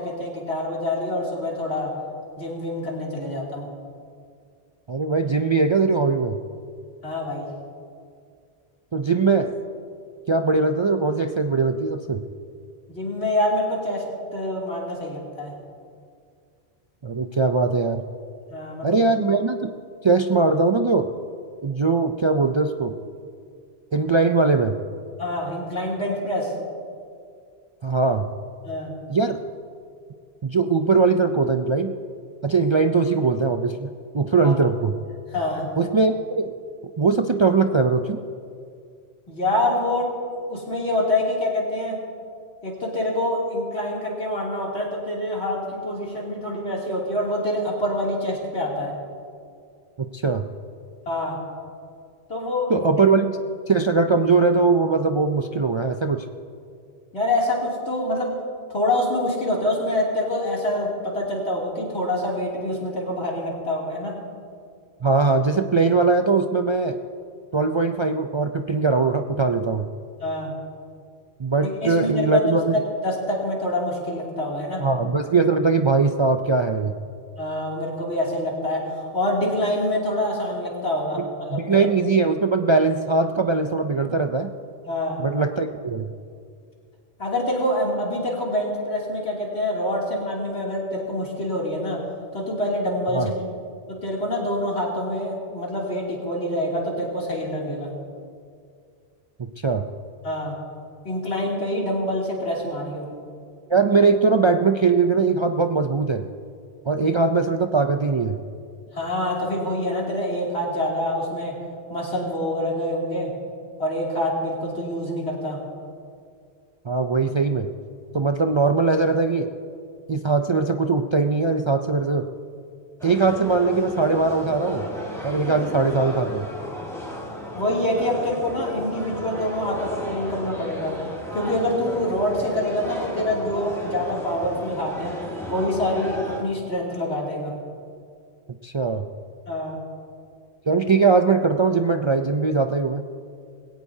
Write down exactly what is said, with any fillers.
कहते हैं गिटार बजा लिया और सुबह थोड़ा जिम विम करने चले जाता हूँ। अरे भाई जिम भी है क्या तेरी हॉबी में? हाँ भाई। तो जिम में क्या बढ़िया लगता है? कौन सी एक्सरसाइज बढ़िया लगती है सबसे? जिम में यार मेरे को चेस्ट मारना सही लगता है। अरे क्या बात है यार। हाँ, अरे यार मैं ना तो चेस्ट मारता हूँ ना, तो जो क्या बोलते हैं उसको, इंक्लाइन वाले में। हाँ इंक्लाइन बेंच प्रेस। हाँ हाँ यार, जो ऊपर वाली तरफ को होता है इंक्लाइन, अच्छा इंक्लाइन तो उसी को बोलते हैं ऑब्वियसली, ऊपर वाली तरफ को, हाँ उसमें वो सबसे टफ लगता है मेरे को। क्यों यार? वो उसमें ये होता है कि क्या कहते हैं, एक तो तेरे को इंक्लाइन करके मारना होता है, तो तेरे हाथ की पोजीशन भी थोड़ी वैसी होती है, और वो तेरे अपर वाली चेस्ट पे आता है। अच्छा हाँ, तो वो तो अपर वाली चेस्ट अगर कमजोर है तो वो मतलब बहुत मुश्किल होगा, ऐसा कुछ? यार ऐसा कुछ तो मतलब थोड़ा उसमें मुश्किल होता है, उसमें तेरे को ऐसा पता चलता होगा कि थोड़ा सा वेट भी उसमें तेरे को भारी लगता होगा, है ना? हाँ हाँ, जैसे प्लेन वाला है तो उसमें मैं ट्वेल्व पॉइंट फाइव और फिफ्टीन का राउंड उठा, उठा लेता हूँ, हाँ बट इसमें तेरे को इंक्लाइन दस वाले, तक दस तक में थोड़ा मुश्किल लगता होगा, है ना? हाँ बस भी ऐसा लगता है कि भाई साहब क्या है ये। हाँ मेरे को भी ऐसे ही लगता है, और डिक्लाइन में थोड़ा आसान लगता होगा मतलब। डिक्लाइन इजी है, उसमें बस बैलेंस, हाथ का बैलेंस थोड़ा बिगड़ता रहता है, हाँ बट लगता है कि easy है। अगर तेरे को अभी तेरे को बेंच प्रेस में क्या कहते हैं, रॉड से मारने में अगर तेरे को मुश्किल हो रही है ना, तो तू पहले डंबल से, हाँ तो तेरे को ना दोनों हाथों में मतलब वेट इक्वली रहेगा, तो तेरे को सही लगेगा। अच्छा हाँ इंक्लाइन पे ही डंबल से प्रेस मारियो। यार मेरे एक तो ना बैट में खेल खेल के ना एक हाथ बहुत मजबूत है और एक हाथ में समझता ताकत ही नहीं है। हाँ तो फिर वही है ना, तेरा एक हाथ ज्यादा उसमें मसल वो रह गए होंगे, और एक हाथ बिल्कुल तो यूज नहीं करता। हाँ वही सही में, तो मतलब नॉर्मल ऐसा रहता है कि इस हाथ से मेरे से कुछ उठता ही नहीं है, और इस हाथ से मेरे से, एक हाथ से मान लें कि मैं साढ़े बारह उठा रहा हूँ और एक हाथ से साढ़े सात उठा रहा हूँ। वही है कि अब तेरे को ना इंडिविजुअल दोनों हाथों को ट्रेन करना पड़ेगा, क्योंकि अगर तू रॉड से करेगा ना तो तेरा जो ज़्यादा पावरफुल हाथ है वही सारी अपनी स्ट्रेंथ लगा देगा। अच्छा हाँ चल ठीक है, आज मैं करता हूँ जिम में ट्राई, जिम भी जाता ही हूँ मैं।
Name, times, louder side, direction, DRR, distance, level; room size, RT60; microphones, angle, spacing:
voice 1, 0.0-1.9 2.4-3.7 7.0-7.5 12.9-14.0 14.3-15.5 18.5-19.0 25.2-26.5 28.6-28.9 34.4-34.6 35.3-35.7 39.3-40.1 40.5-42.0 42.6-48.9 51.1-51.4 52.3-52.7 57.1-58.3 58.7-64.2 70.2-70.5 71.6-72.4 73.0-74.9 77.4-81.8 84.9-85.2 87.2-92.0 92.3-93.4 93.9-97.9 100.2-100.5 101.0-103.1 108.9-111.6 111.9-113.3 113.8-115.6 127.5-131.0 131.3-135.1 135.5-137.5 139.5-139.8, left 1 dB, 80° left, -3 dB, 3.1 m, -26 dB
voice 2, 4.9-6.4 8.9-9.5 10.3-12.2 17.0-18.0 18.8-19.7 20.0-21.1 21.6-22.9 23.9-24.8 27.8-28.3 29.1-29.4 30.4-31.9 32.4-35.0 35.8-36.5 37.0-38.2 50.1-50.5 52.7-53.3 53.7-56.2 65.0-67.0 67.5-69.9 71.4-72.7 74.8-77.0 81.2-84.5 85.2-86.1 93.1-93.3 99.6-99.9 103.7-106.3 106.9-108.4 116.8-117.7 118.1-119.5 120.1-122.3 123.0-124.9 125.2-126.5 138.6-139.1 140.7-143.0, right 4 dB, 40° right, 5 dB, 0.4 m, -20 dB
sound 1, 123.0-136.4, left 1 dB, 5° left, 3.0 m, -34 dB
20.5 x 17.0 x 2.7 m, 2.2 s
omnidirectional pair, 1.1 m